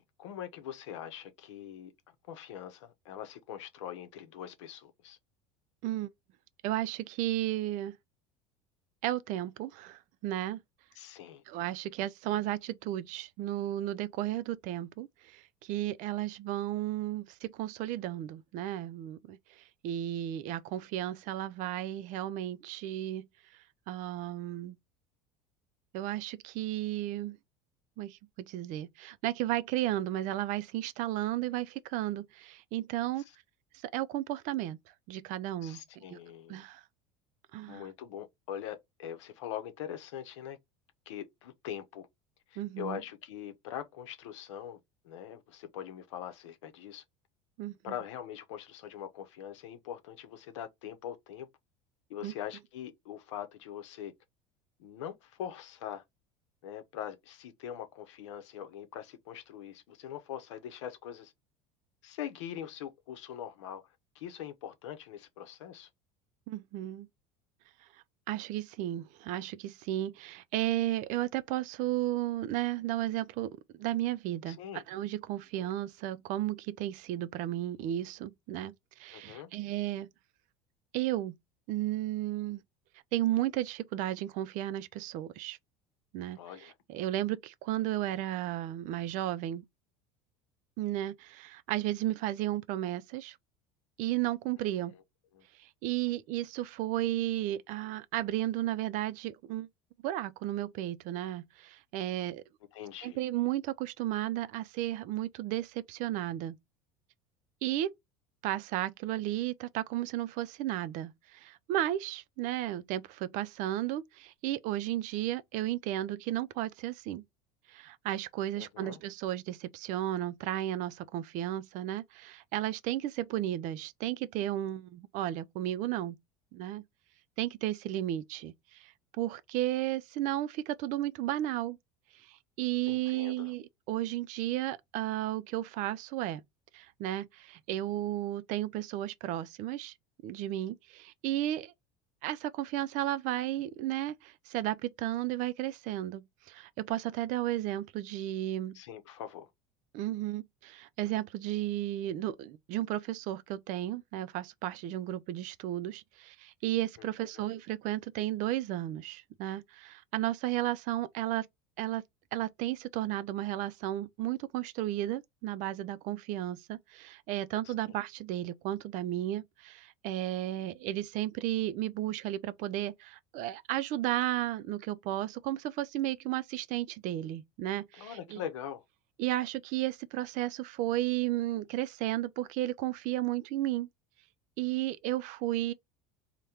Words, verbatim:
Como é que você acha que a confiança, ela se constrói entre duas pessoas? Hum, eu acho que é o tempo, né. Sim, Eu acho que essas são as atitudes no no decorrer do tempo que elas vão se consolidando, né. Hum, E a confiança ela vai realmente, hã, eu acho que como é que eu vou dizer? Não é que vai criando, mas ela vai se instalando e vai ficando. Então, s é o comportamento de cada um. sim, muito bom. Olha, eh, você falou algo interessante, né, que o tempo. Eu Uhum, acho que para a construção, né, você pode me falar acerca disso? Para uhum, realmente a construção de uma confiança é importante você dar tempo ao tempo, e você acha uhum. que o fato de você não forçar, né, para se ter uma confiança em alguém, para se construir, se você não forçar e deixar as coisas seguirem o seu curso normal, que isso é importante nesse processo? Uhum. Acho que sim, acho que sim. Eh, eu até posso, né, dar um exemplo da minha vida, Sim, padrão de sim. confiança, como que tem sido para mim isso, né. Uhum. Eh, eu, hum, tenho muita dificuldade em confiar nas pessoas, né. Olha, Eu lembro que quando eu era mais jovem, né, às vezes me faziam promessas e não cumpriam. uhum. E isso foi, ah, abrindo, na verdade, um buraco no meu peito, né. Eh, Entendi. Sempre muito acostumada a ser muito decepcionada. E passar aquilo ali e tratar como se não fosse nada. Mas, né, o tempo foi passando e hoje em dia eu entendo que não pode ser assim. As coisas quando as Uhum. pessoas decepcionam, traem a nossa confiança, né, elas têm que ser punidas, tem que ter um: "Olha, comigo não", né, tem que ter esse limite, porque senão fica tudo muito banal. Entendo. E hoje em dia, hã, o que eu faço é, né, eu tenho pessoas próximas de mim e essa confiança ela vai, né, se adaptando e vai crescendo. Eu posso até dar o exemplo de Sim, por favor. uhum. Exemplo de do de um professor que eu tenho, né, eu faço parte de um grupo de estudos, e esse professor Uhum. eu frequento tem dois anos, né. A nossa relação ela ela ela tem se tornado uma relação muito construída na base da confiança, eh, tanto da Sim. parte dele quanto da minha. Eh, ele sempre me busca ali para poder, eh, ajudar no que eu posso, como se eu fosse meio que uma assistente dele, né. Olha, que legal. E acho que esse processo foi, hum, crescendo, porque ele confia muito em mim. E eu fui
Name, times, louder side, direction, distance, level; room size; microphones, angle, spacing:
voice 1, 0.0-1.9 2.3-5.2 10.9-11.4 33.2-33.3 35.6-36.6 37.7-40.6 41.1-42.1 42.5-44.8 45.0-47.0 47.8-51.5 52.1-54.1 54.8-56.0 56.6-61.3 62.0-63.8 64.1-65.9 74.5-74.8 75.5-75.7 79.1-79.5 86.4-86.7 94.8-94.9 95.3-95.5 102.7-103.2 118.6-119.0 132.9-133.5 148.7-149.5 157.0-157.5 167.6-167.7 178.0-178.8, left 10 dB, 85° left, 0.7 m, -42 dB
voice 2, 6.6-8.0 9.0-10.6 11.5-23.3 23.9-24.8 25.9-27.4 28.0-33.2 33.9-34.8 35.1-36.2 36.5-36.8 37.5-37.8 42.6-43.0 47.6-47.8 52.2-52.3 66.5-67.1 68.3-80.1 80.9-81.3 81.7-82.6 83.1-85.6 86.1-89.6 90.8-93.4 94.0-94.9 95.6-99.7 100.0-102.4 103.0-106.6 107.6-107.9 108.4-117.2 117.7-126.2 126.5-126.8 127.4-128.9 129.2-131.8 132.3-136.4 136.7-139.9 140.2-141.7 142.2-148.8 149.9-161.5 161.8-162.0 162.3-178.4 179.2-183.9 184.6-185.7, right 14 dB, 60° right, 0.4 m, -34 dB
3.4 x 2.2 x 4.2 m
supercardioid pair, 95°, 15 cm